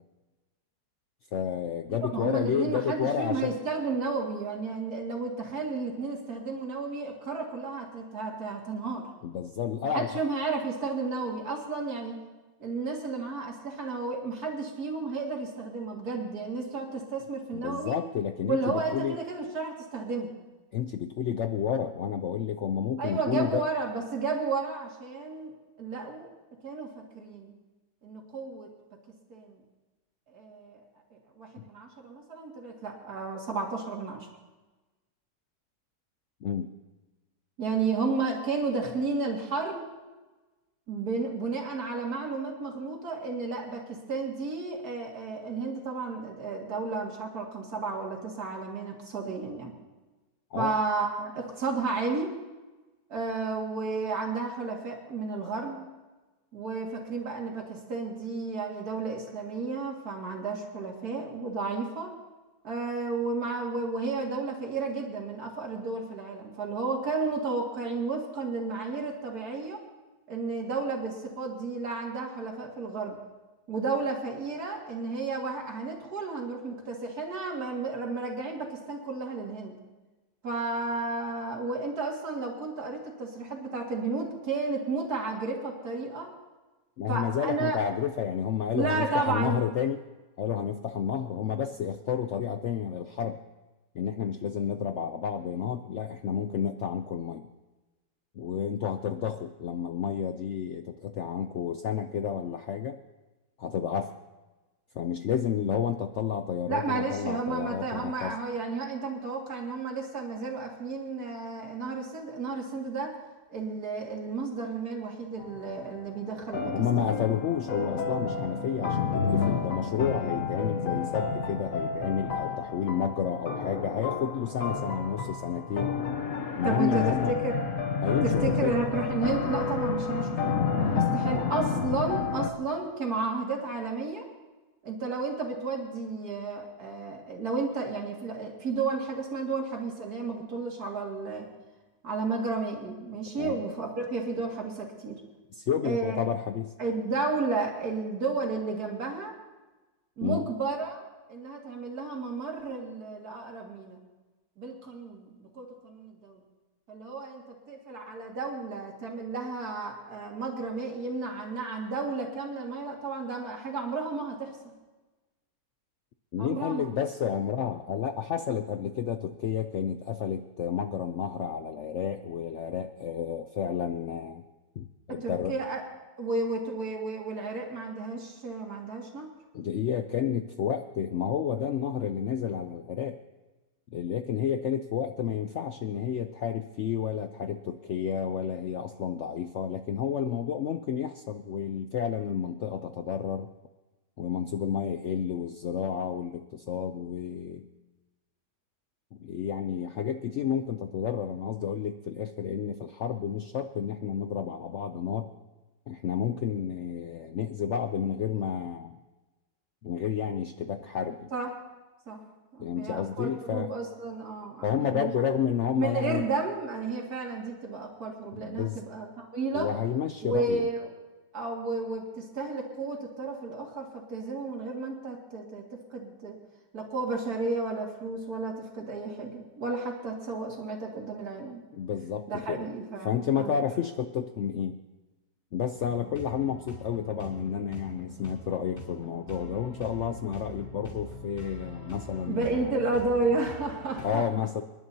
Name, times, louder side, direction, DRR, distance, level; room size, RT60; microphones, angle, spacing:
voice 1, 1.3-3.6 9.2-10.2 17.5-19.2 20.7-23.7 31.6-31.7 36.4-36.7 50.5-50.8 87.0-90.0 90.4-93.4 93.9-97.5 98.4-103.0 103.6-104.1 105.0-108.4 116.7-126.0 126.5-127.4 128.0-128.8 143.4-143.6 145.5-146.7 150.2-150.5 166.3-174.4 174.8-175.6 179.5-183.2 183.9-193.5 194.2-197.6 199.1-205.3 205.9-209.0 209.8-211.3 212.6-213.7 214.6-216.3 218.3-218.8 219.5-220.7 231.7-232.7 233.0-234.8 235.5-242.7 244.0-244.6, left 8 dB, 80° left, 8 dB, 0.6 m, -31 dB
voice 2, 2.1-9.1 9.9-12.2 12.6-18.0 18.5-20.3 23.0-25.5 25.8-26.3 26.6-27.5 28.0-28.7 29.3-29.6 30.3-30.8 31.1-34.3 37.6-39.8 40.9-49.7 50.5-52.3 53.1-55.8 56.5-62.1 62.6-69.8 70.3-73.2 73.7-79.7 80.4-86.3 87.1-87.8 88.7-89.6 106.7-113.2 113.5-117.1 126.6-127.5 128.2-130.6 130.9-134.3 134.8-141.5 142.0-145.2 145.8-146.2 146.8-149.3 150.2-151.0 151.3-154.0 154.6-156.4 156.9-164.7 166.4-166.8 175.2-175.8 176.2-179.3 211.3-211.5 212.1-212.2 212.5-215.1 215.8-219.7 220.2-220.9 221.3-226.4 226.7-231.6 232.3-233.5 242.3-244.2, right 3 dB, 60° right, 0 dB, 2.5 m, -32 dB
sound 1, 115.4-115.9 116.5-132.5, left 5 dB, 55° left, 1.2 m, -30 dB
sound 2, 235.8-244.0, equal, 25° left, 4.4 m, -44 dB
27.5 x 11.0 x 2.8 m, 1.2 s
omnidirectional pair, 1.8 m